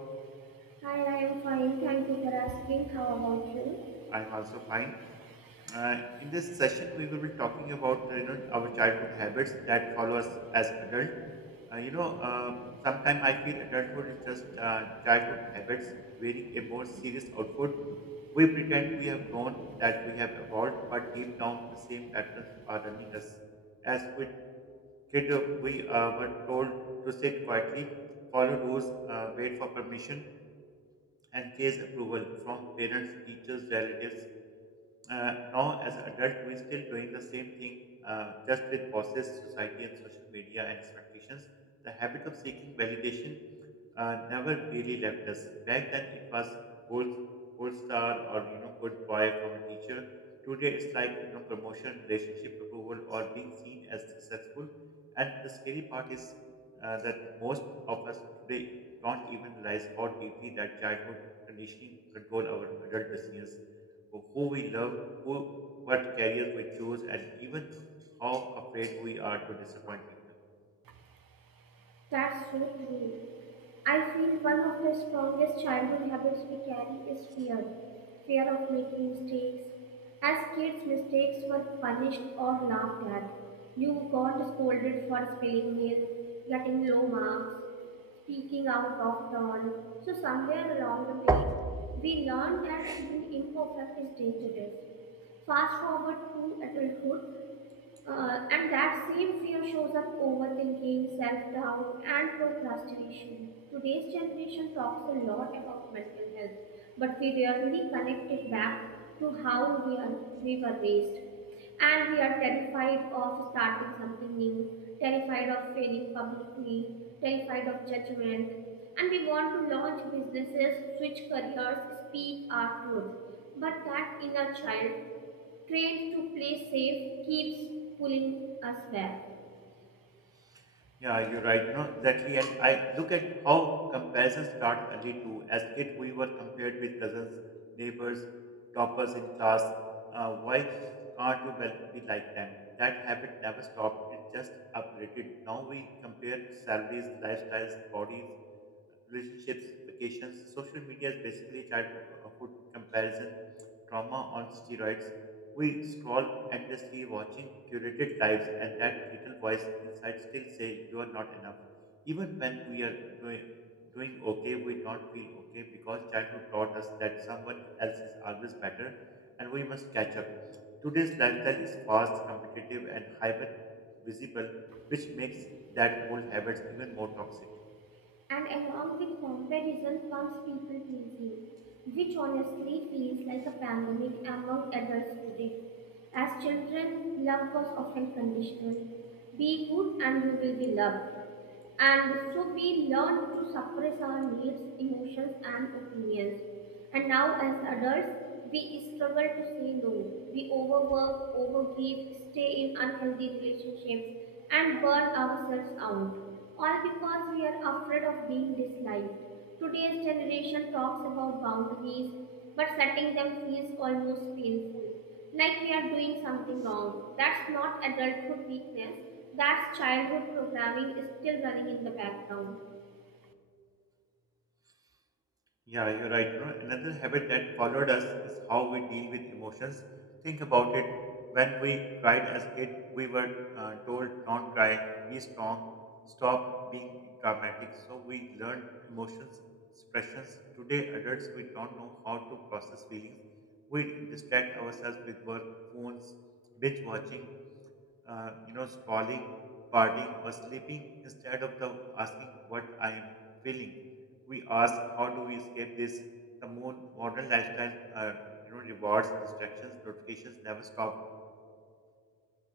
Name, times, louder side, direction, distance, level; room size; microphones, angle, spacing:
voice 1, 0.8-4.1 5.3-5.8 16.9-17.1 22.1-22.2 72.1-73.2 73.8-77.7 78.3-79.7 80.2-83.4 83.8-86.2 86.5-87.6 88.3-89.8 90.0-91.4 92.0-94.8 95.5-97.3 98.0-106.6 107.0-111.2 111.6-116.9 117.2-118.6 119.0-123.1 123.5-125.0 125.7-127.6 128.0-129.3 178.3-181.4 181.9-185.6 186.1-188.9 189.3-191.2 191.8-196.4 196.9-202.0 202.3-204.1 204.5-206.2 206.6-209.2 209.6-212.2 212.5-215.0 215.3-219.0 219.3-222.6, right 6 dB, 85° right, 0.8 m, -31 dB
voice 2, 4.1-4.9 5.7-11.1 11.7-15.9 16.2-17.7 18.3-23.2 23.8-24.3 25.1-26.7 27.0-27.9 28.3-30.2 31.3-34.1 35.1-37.8 38.0-40.8 41.1-41.4 41.8-43.4 44.0-46.5 46.9-47.1 47.6-50.1 50.5-54.0 54.3-54.7 55.2-56.3 56.8-58.2 58.5-58.7 59.0-61.2 61.5-63.5 64.1-65.0 65.2-65.5 65.9-67.7 68.2-69.6 69.9-70.0 91.3-91.5 92.8-93.1 131.0-137.3 137.8-138.2 138.7-139.7 140.1-140.7 141.2-144.0 144.3-148.2 149.1-149.6 150.0-152.5 152.7-153.3 153.9-155.0 155.6-159.7 160.0-161.5 162.1-163.5 163.9-168.9 169.4-170.3 170.8-173.5 174.0-174.5 174.9-175.4 175.7-177.3 225.7-229.8 230.2-230.9 231.3-235.6 236.2-236.5 236.7-236.9 237.2-238.6 238.9-239.3 239.9-240.3 240.6-243.1 243.7-245.5 245.7-246.0 246.6-247.3 248.1-249.2 249.7-253.1 253.4-253.7 254.3-256.0 256.4-258.2 258.5-259.1 259.4-261.0, right 3 dB, 10° right, 0.6 m, -34 dB
22.5 x 7.5 x 3.7 m
wide cardioid pair, 125°, 34 cm